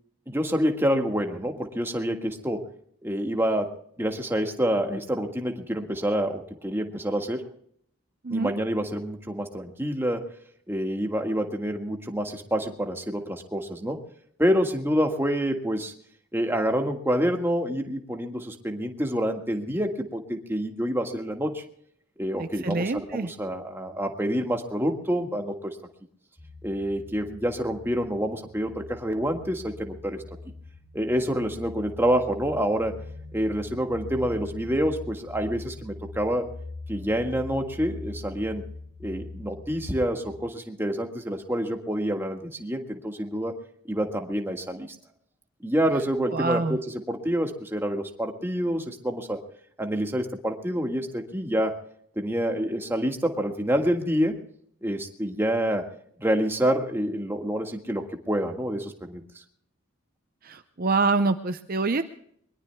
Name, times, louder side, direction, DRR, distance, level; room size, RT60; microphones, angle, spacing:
voice 1, 0.3-2.7 3.0-3.7 4.0-7.4 8.3-10.3 10.7-14.0 14.4-15.9 16.3-21.6 22.2-25.8 26.6-30.2 30.9-33.0 33.3-36.4 36.9-38.7 39.0-43.6 43.9-44.9 45.6-49.4 49.8-51.8 52.1-54.4 54.8-55.8 56.2-59.2, equal, 10° right, 3 dB, 1.7 m, -27 dB
voice 2, 22.4-23.3 46.3-46.8 60.4-62.0, right 3 dB, 45° right, 9 dB, 0.6 m, -26 dB
sound 1, 26.4-40.4, left 3 dB, 15° left, 7.6 m, -42 dB
23.0 x 22.0 x 2.3 m, 0.66 s
head